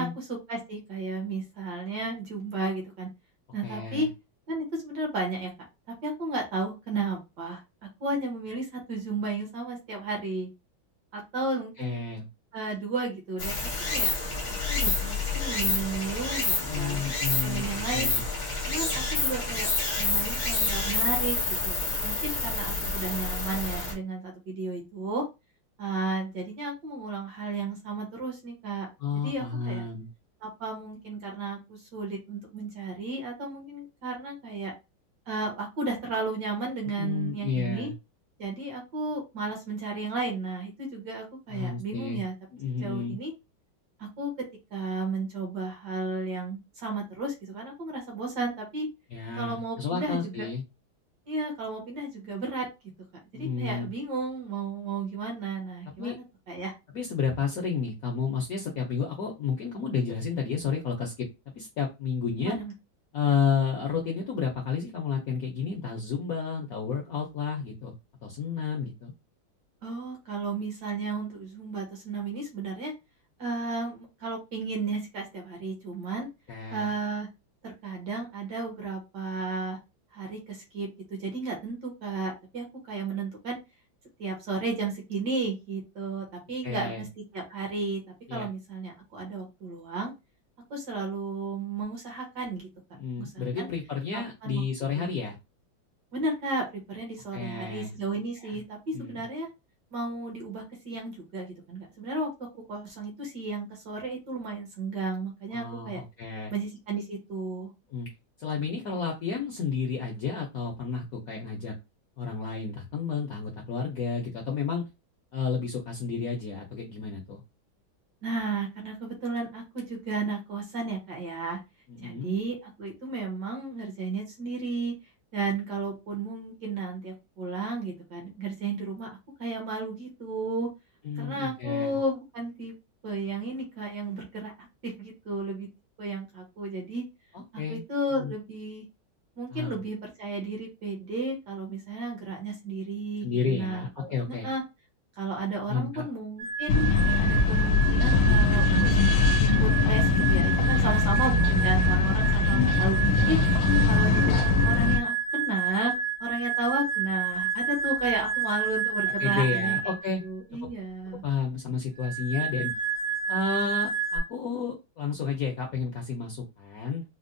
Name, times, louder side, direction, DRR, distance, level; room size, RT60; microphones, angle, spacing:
voice 1, 0.0-3.1 3.5-4.1 4.5-5.7 6.0-7.6 8.0-10.5 11.1-12.0 12.5-14.1 14.4-17.0 17.4-18.1 18.6-19.7 20.0-21.8 22.0-25.2 25.8-28.9 29.2-29.8 30.4-34.7 35.3-37.9 38.4-42.3 42.8-43.3 44.0-44.3 44.7-48.9 49.4-50.5 51.3-52.7 53.4-56.7 62.4-62.7 69.8-72.9 73.4-76.3 76.7-77.3 77.6-79.8 80.1-83.6 84.2-87.1 87.3-88.0 88.3-90.1 90.7-92.7 93.2-93.7 94.1-94.6 94.9-95.1 96.1-99.5 99.9-106.0 106.5-107.7 118.2-121.6 122.0-124.9 125.3-129.1 129.4-130.7 131.2-132.7 133.0-135.7 136.0-137.0 137.5-138.8 139.4-144.6 145.2-149.2 149.6-155.9 156.2-159.8 160.2-161.2, right 3 dB, 60° right, 1 dB, 1.6 m, -33 dB
voice 2, 3.6-4.1 11.8-12.3 16.7-17.6 17.9-18.2 29.0-30.1 37.0-37.9 41.5-42.2 42.5-43.2 49.1-50.6 53.3-53.9 56.0-56.2 56.9-61.3 61.6-62.6 63.1-67.9 68.2-69.1 76.5-76.9 86.6-87.0 88.3-88.5 92.9-95.4 97.3-98.0 98.9-99.2 105.5-106.5 107.9-108.1 108.4-111.7 112.2-114.8 115.3-117.4 121.9-122.4 131.0-132.0 137.3-137.8 138.1-138.3 139.5-139.8 143.2-144.5 145.7-146.1 150.7-151.0 159.2-160.2 161.2-162.7 163.3-167.0, left 5 dB, 65° left, 0 dB, 0.9 m, -31 dB
Stream, 13.4-23.9, left 3 dB, 40° left, 0.6 m, -28 dB
sound 1, 146.4-160.1 162.0-164.2, right 6 dB, 45° right, 0.9 m, -30 dB
sound 2, 146.7-155.0, left 4 dB, 90° left, 1.4 m, -22 dB
4.2 x 2.1 x 2.6 m, 0.25 s
omnidirectional pair, 2.2 m